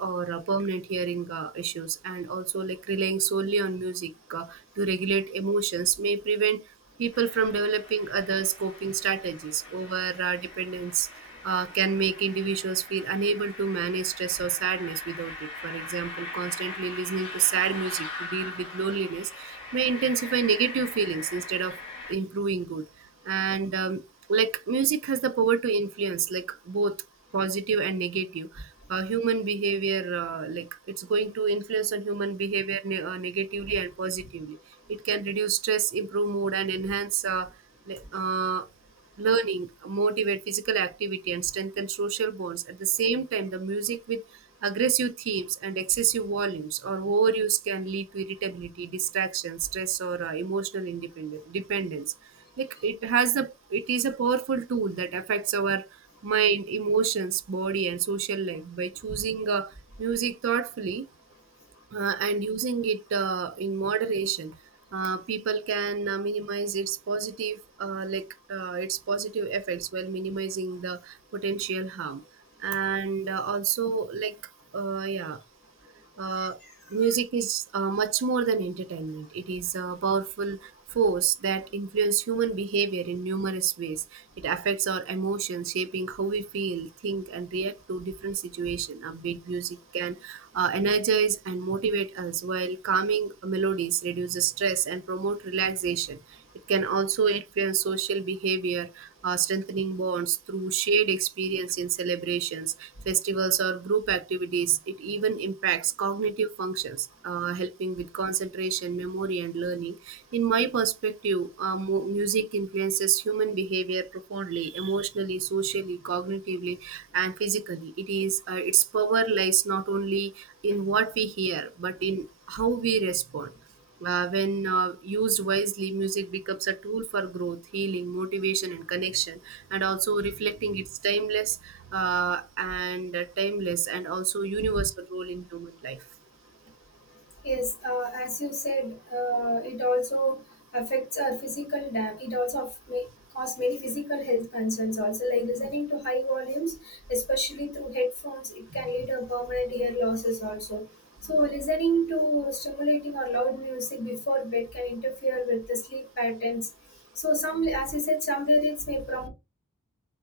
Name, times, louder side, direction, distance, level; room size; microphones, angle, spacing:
voice 1, 0.0-6.6 7.0-11.1 11.4-24.0 24.3-27.0 27.3-34.6 34.9-37.5 37.9-38.7 39.2-44.2 44.6-52.1 52.6-55.9 56.2-61.0 61.9-64.6 64.9-72.2 72.6-74.4 74.7-75.4 76.2-76.6 76.9-96.4 96.7-123.5 124.0-136.0, right 6 dB, 65° right, 0.4 m, -28 dB
sound 1, 7.1-22.1, left 2 dB, 25° left, 1.3 m, -41 dB
voice 2, 137.4-140.4 140.7-143.0 143.3-150.8 151.3-156.6 157.2-159.3, equal, 50° left, 2.3 m, -28 dB
4.4 x 2.3 x 2.8 m
head